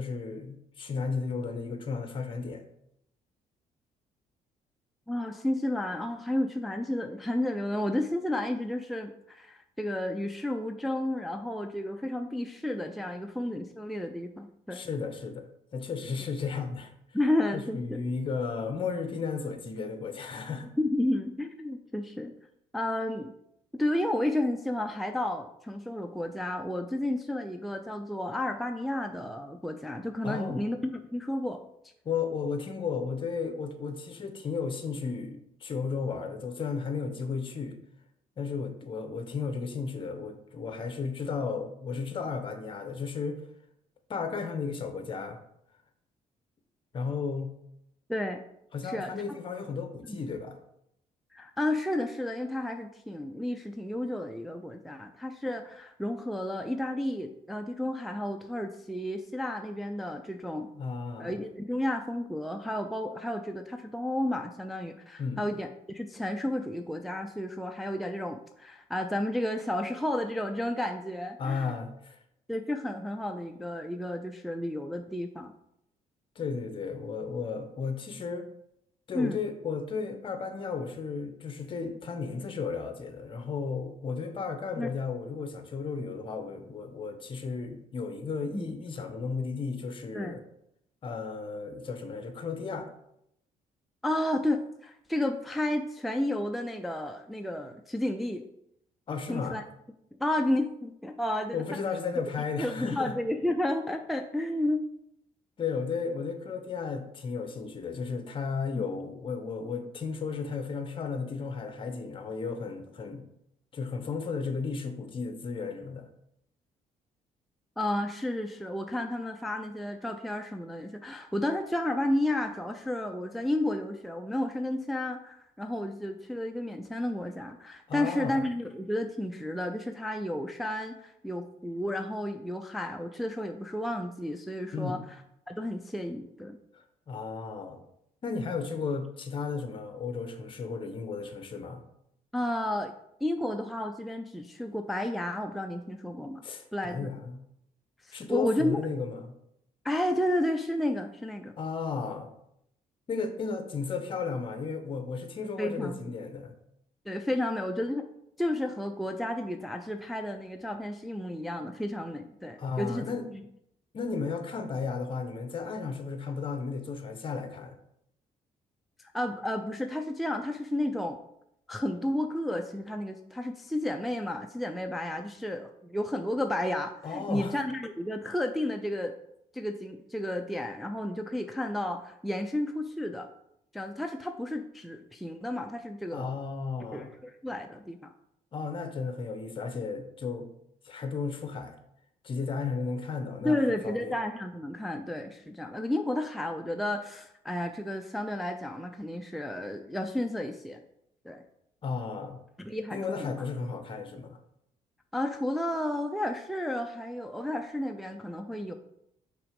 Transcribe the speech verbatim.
是去南极的邮轮的一个重要的发船点。啊，新西兰哦，还有去南极的南极的游轮，我对新西兰一直就是这个与世无争，然后这个非常避世的这样一个风景秀丽的地方。对，是的，是的，那确实是这样的，它属对对，于一个末日避难所级别的国家。确实，嗯，对，因为我一直很喜欢海岛城市或者国家，我最近去了一个叫做阿尔巴尼亚的国家，就可能您都哦，没有听说过。我我我听过，我对我我其实挺有兴趣去欧洲玩儿的，我虽然还没有机会去，但是我我我挺有这个兴趣的。我我还是知道我是知道阿尔巴尼亚的，就是巴尔干上的一个小国家，然后对，好像它那个地是它。方有很多古迹，对吧？啊，是的，是的，因为它还是挺历史挺悠久的一个国家，它是融合了意大利、呃地中海还有土耳其、希腊那边的这种呃一啊，点中亚风格，还有包还有这个它是东欧嘛，相当于还有一嗯，点也是前社会主义国家，所以说还有一点这种啊咱们这个小时候的这种这种感觉，啊，对，是很很好的一个一个就是旅游的地方。对对对，我我我其实对我嗯。对我对阿尔巴尼亚我是就是对它名字是有了解的，然后我对巴尔干国家，我如果想去欧洲旅游的话，我我我其实有一个意意想中的目的地就对。是呃叫什么来着？克罗地亚。哦，对，这个拍全游的那个那个取景地啊，是，King's 吗？Landing。哦，你哦，对，我不他知道是在那拍的。知道这个是吧？对，我对我对克罗地亚挺有兴趣的，就是它有我我我听说是它有非常漂亮的地中海的海景，然后也有很很就是很丰富的这个历史古迹的资源什么的。呃，是是是，我看他们发那些照片儿什么的也是。我当时去阿尔巴尼亚，主要是我在英国留学，我没有申根签，然后我就去了一个免签的国家。但是但是哦，我觉得挺值的，就是它有山有湖，然后有海。我去的时候也不是旺季，所以说嗯，呃都很惬意。对。哦，那你还有去过其他的什么欧洲城市或者英国的城市吗？呃，英国的话，我这边只去过白崖，我不知道您听说过吗？布莱德，白崖是多福的我我觉得那，那个吗？哎，对对对，是那个，是那个，啊，那个那个景色漂亮吗？因为我我是听说过这个景非常点的。对，非常美。我觉得就是和国家地理杂志拍的那个照片是一模一样的，非常美。对，尤其啊，是那那你们要看白崖的话，你们在岸上是不是看不到？你们得坐船下来看。呃呃，不是，它是这样，它是是那种很多个，其实它那个它是七姐妹嘛，七姐妹白牙就是有很多个白牙，你站哦，在一个特定的这个这个景这个点，然后你就可以看到延伸出去的这样子，它是它不是直平的嘛，它是这个哦，出来的地方。哦，那真的很有意思，而且就还不用出海，直接在岸上就能看到，那很对对对，直接在岸方便。上就能看，对，是这样。那个英国的海，我觉得，哎呀，这个相对来讲，那肯定是要逊色一些，对，啊，离海英国的海不是出名嘛。很好看，是吗？啊，除了威尔士，还有威尔士那边可能会有，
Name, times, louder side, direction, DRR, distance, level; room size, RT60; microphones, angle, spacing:
voice 1, 0.0-2.6 14.7-15.5 15.7-16.9 17.5-20.7 30.2-30.6 32.0-37.8 38.4-43.4 44.1-45.4 46.9-47.5 48.7-50.6 60.7-61.3 65.2-65.4 71.4-72.2 76.4-78.5 79.1-90.4 91.0-92.9 99.1-99.6 101.5-103.1 105.6-113.2 113.7-116.1 127.9-128.4 134.7-135.0 136.7-137.8 138.2-141.8 146.4-147.4 148.1-149.3 151.6-152.3 153.1-156.5 162.6-163.3 163.9-167.8 177.0-177.6 186.1-187.1 188.5-190.5 190.8-191.8 192.2-193.6 193.8-194.1 201.8-202.4 202.9-204.4, left 5 dB, 40° left, 8 dB, 0.9 m, -34 dB
voice 2, 5.1-14.8 17.1-18.0 20.8-22.3 22.7-23.3 23.7-31.6 48.1-48.4 48.8-49.1 50.1-50.2 51.3-60.7 61.2-71.8 72.5-75.5 79.1-79.4 84.8-84.9 88.5-88.7 90.1-90.4 94.0-98.4 99.3-99.6 100.2-101.6 102.6-104.8 117.8-135.0 135.5-136.6 142.3-142.9 143.2-146.4 146.7-147.1 148.0-148.8 149.8-151.5 155.6-156.1 157.1-158.1 158.4-163.4 169.0-171.2 171.7-179.1 179.5-183.3 183.7-186.3 186.9-188.1 193.4-200.8 201.3-201.4 202.6-203.4 205.1-208.7, left 1 dB, ahead, 4 dB, 0.4 m, -32 dB
5.9 x 3.9 x 5.1 m, 0.77 s
cardioid pair, 125°, 13 cm